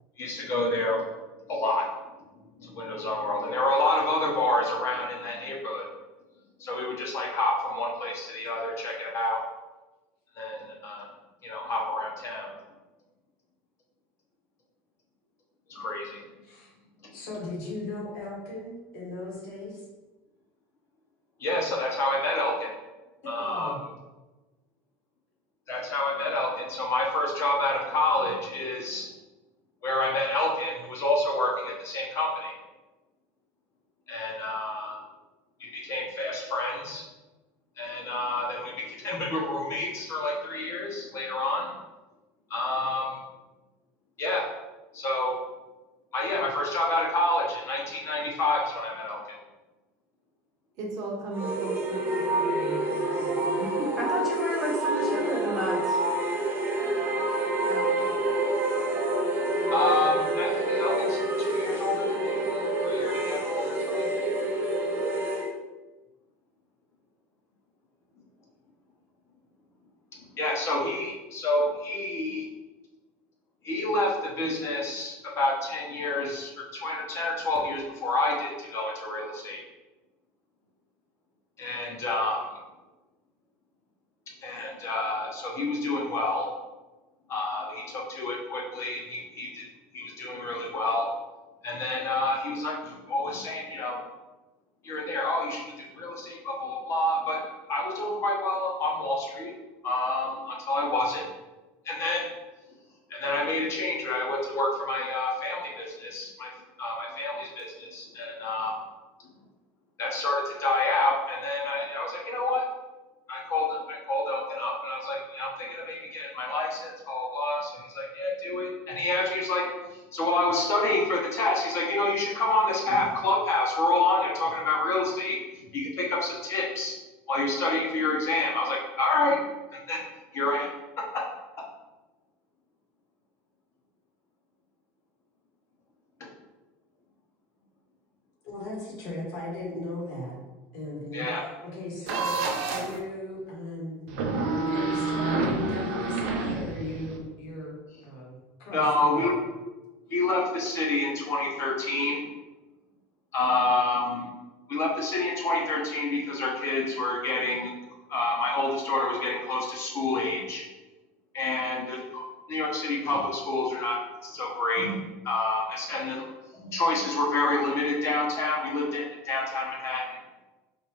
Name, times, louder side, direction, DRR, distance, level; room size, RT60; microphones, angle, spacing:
voice 1, 0.2-1.1 1.5-1.8 2.6-5.8 6.6-9.4 10.3-11.1 11.4-12.5 15.7-16.2 21.4-22.7 23.3-23.9 25.7-29.1 29.8-32.5 34.1-35.0 35.6-37.0 37.8-41.7 42.5-43.2 44.2-44.5 44.9-45.3 46.1-49.2 59.7-62.4 62.8-64.5 70.3-72.5 73.6-79.6 81.6-82.5 84.4-86.5 87.3-89.6 89.9-91.1 91.6-94.0 94.8-99.5 99.8-101.2 101.8-102.3 103.1-106.5 106.8-108.8 110.0-112.6 113.3-119.6 119.9-125.4 125.7-127.0 127.3-129.4 129.9-130.0 130.3-130.7 131.1-131.2 141.1-141.4 148.7-149.3 150.1-152.2 153.3-154.3 154.7-157.7 158.1-160.6 161.3-162.2 162.5-164.0 164.2-165.0 165.2-166.2 166.5-170.2, left 2 dB, 40° left, -2 dB, 0.9 m, -28 dB
voice 2, 16.4-16.7 17.1-19.8 23.2-23.8 138.4-140.3 140.7-144.0 144.7-147.8 148.0-149.4, left 2 dB, 75° left, -3 dB, 1.5 m, -37 dB
voice 3, 50.8-53.9, right 2 dB, 55° right, 0 dB, 0.9 m, -37 dB
sound 1, 51.3-65.5, right 2 dB, 30° right, 0.6 m, -27 dB
voice 4, 54.0-56.0 57.7-58.1, equal, 5° right, -5 dB, 1.4 m, -32 dB
sound 2, 142.1-143.0 144.1-147.2, right 3 dB, 85° right, 0.6 m, -28 dB
4.2 x 2.5 x 3.1 m, 1.1 s
supercardioid pair, 120°, 7 cm